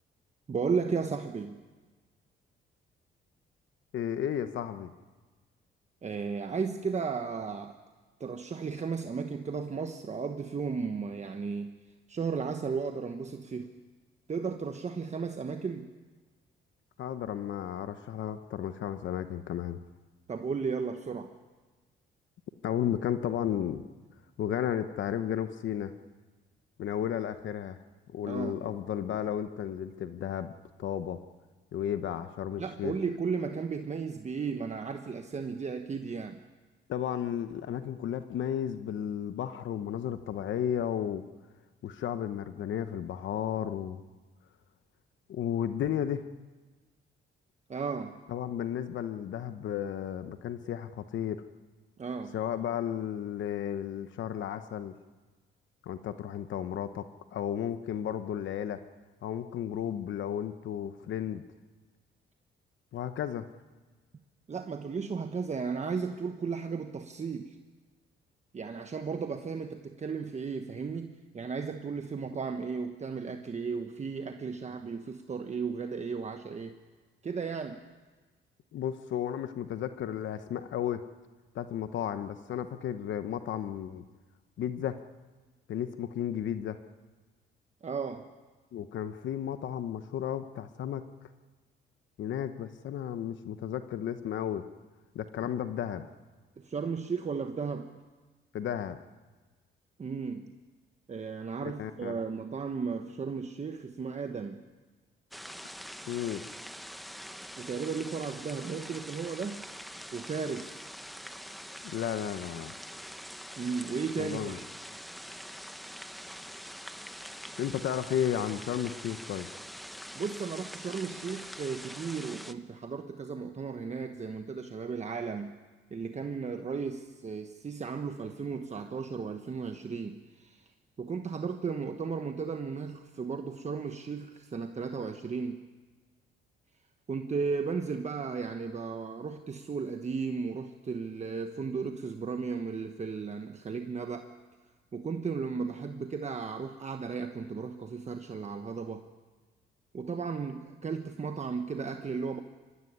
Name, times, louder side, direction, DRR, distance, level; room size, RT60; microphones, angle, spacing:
voice 1, 0.5-1.6 6.0-7.8 8.2-11.8 12.1-13.7 14.3-15.9 20.3-21.3 28.2-28.6 32.6-36.4 47.7-48.2 52.0-52.3 64.5-67.6 68.5-76.8 77.2-77.8 87.8-88.3 96.6-97.9 100.0-100.5 101.1-104.6 107.6-109.6 110.1-110.9 113.6-114.7 120.1-125.6 125.9-130.6 131.0-135.6 137.1-144.3 144.9-149.1 149.9-152.4, right 5 dB, 35° right, 6 dB, 1.2 m, -35 dB
voice 2, 3.9-4.9 17.0-19.8 22.6-23.8 24.4-25.9 26.8-27.8 28.1-30.5 30.8-31.2 31.7-32.9 36.9-41.2 41.8-44.0 45.3-46.2 48.3-51.4 52.3-54.9 55.8-57.0 57.3-58.8 59.2-61.4 62.9-63.5 78.7-81.0 81.5-84.0 84.6-85.0 85.7-86.8 88.7-91.0 92.2-94.6 95.1-96.1 98.5-99.0 101.8-102.2 106.1-106.4 111.8-112.7 114.2-114.6 117.6-119.5, left 9 dB, 70° left, 10 dB, 1.0 m, -33 dB
sound 1, 105.3-122.5, equal, ahead, 1.0 m, -44 dB
24.0 x 15.5 x 9.6 m, 1.3 s
cardioid pair, 90°, 20 cm